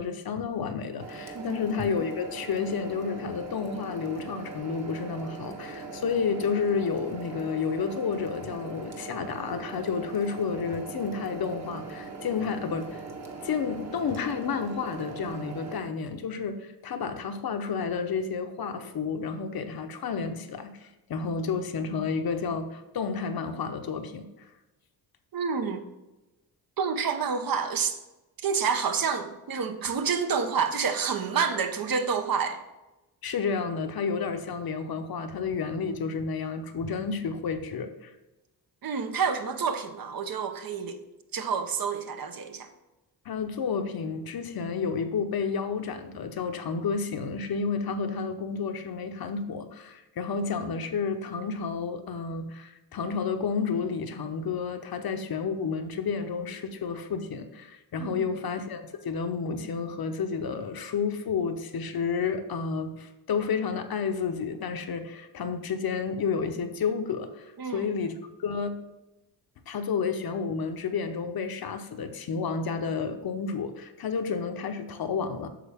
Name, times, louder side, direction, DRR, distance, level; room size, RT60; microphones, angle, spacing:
voice 1, 0.0-13.0 13.4-24.3 33.2-38.1 43.2-68.1 68.4-68.7 69.7-75.5, left 5 dB, 55° left, 7 dB, 0.9 m, -31 dB
sound 1, 1.0-15.8, right 4 dB, 40° right, 1.3 m, -41 dB
voice 2, 25.3-25.9 26.8-28.0 28.4-32.6 38.8-41.0 41.3-42.7 58.0-58.4 67.6-67.9, right 6 dB, 55° right, 7 dB, 0.9 m, -28 dB
8.6 x 6.3 x 3.5 m, 1.0 s
cardioid pair, 95°, 42 cm